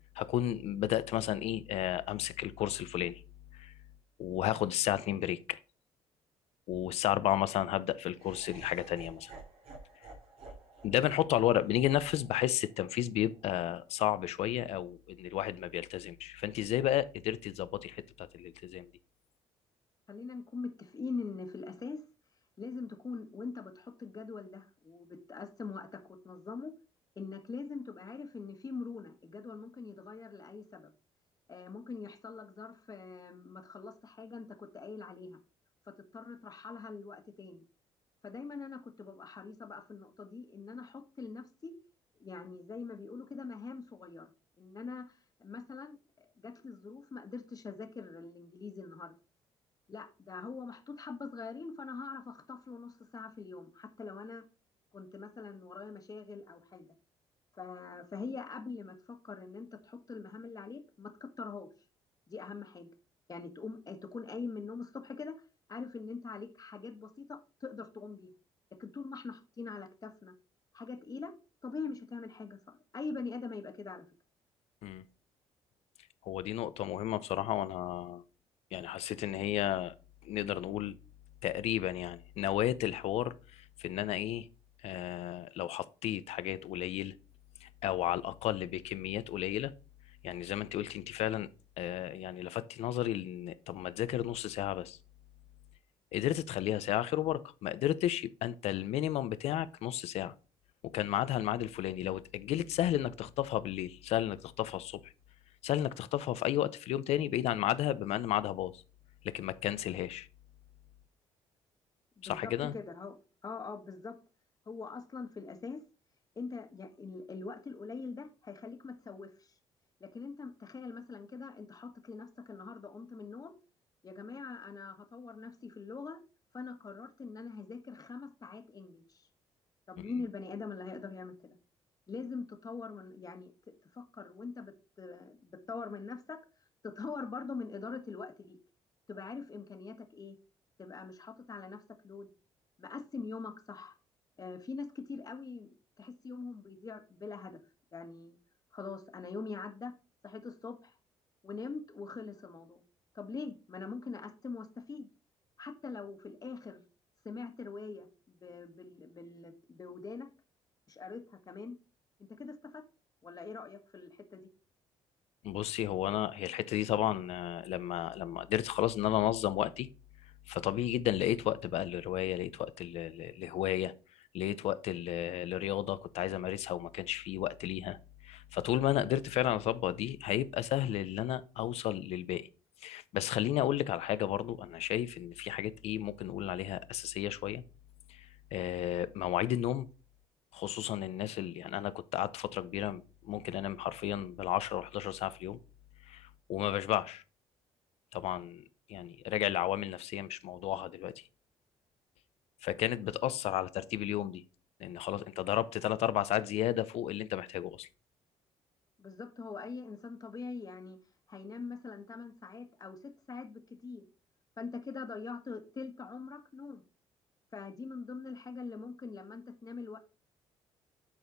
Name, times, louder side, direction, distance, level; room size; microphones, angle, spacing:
voice 1, 0.2-3.2 3.5-3.7 4.2-5.6 6.7-9.3 10.8-18.9 74.8-75.0 76.2-78.2 78.7-79.9 80.2-80.9 81.4-84.5 84.8-87.1 87.6-89.7 90.2-91.5 91.8-95.0 96.1-100.3 100.9-105.1 105.6-108.8 109.2-110.3 112.3-112.7 165.4-169.9 170.5-173.9 174.3-178.0 178.2-182.5 182.8-187.6 188.1-188.3 188.5-189.9 190.5-195.6 196.1-197.2 198.1-198.6 198.9-201.2 202.6-204.4 204.8-207.9, left 13 dB, 80° left, 0.6 m, -33 dB
Laughter, 8.1-14.3, right 3 dB, 70° right, 2.5 m, -53 dB
voice 2, 20.1-22.0 22.6-26.7 27.2-30.9 31.5-35.4 35.8-37.6 38.2-41.7 42.2-44.3 44.6-49.1 49.9-54.4 54.9-56.9 57.5-61.7 62.3-62.9 63.3-65.4 65.7-68.3 68.8-70.3 70.7-71.3 71.6-74.0 112.2-113.2 113.4-114.2 114.6-115.8 116.4-119.5 120.0-123.5 124.0-126.2 126.5-129.3 129.9-131.6 132.1-136.4 136.8-138.6 139.1-140.3 140.8-142.3 142.8-144.0 144.4-147.6 147.9-148.4 148.7-149.9 150.2-151.0 151.4-152.8 153.1-155.1 155.6-156.8 157.2-158.1 158.3-160.3 160.9-161.8 162.4-162.8 163.2-164.5 209.0-211.0 211.3-214.0 214.6-216.8 217.5-220.0, left 4 dB, 35° left, 1.4 m, -43 dB
9.7 x 4.2 x 3.9 m
cardioid pair, 85°, 11 cm